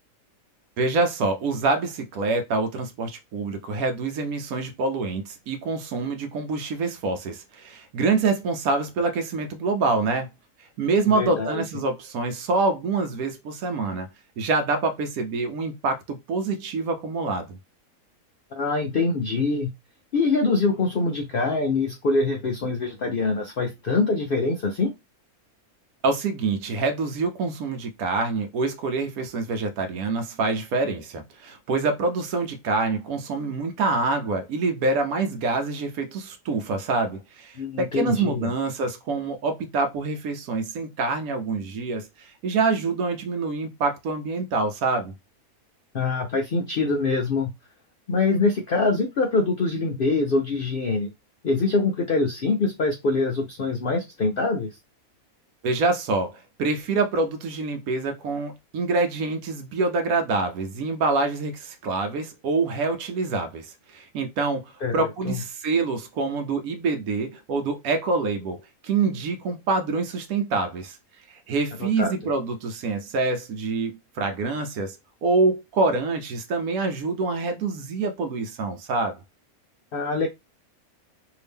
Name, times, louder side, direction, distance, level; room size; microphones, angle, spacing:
voice 1, 0.8-10.3 10.8-14.1 14.4-17.6 26.0-45.1 55.6-71.0 71.3-79.2, right 3 dB, 85° right, 1.1 m, -26 dB
voice 2, 11.1-11.6 18.5-19.7 20.1-24.9 37.5-38.5 45.9-47.5 48.1-51.1 51.4-54.8 64.8-65.4 71.8-72.1 79.9-80.3, left 3 dB, 60° left, 0.6 m, -24 dB
2.8 x 2.7 x 3.4 m
omnidirectional pair, 1.5 m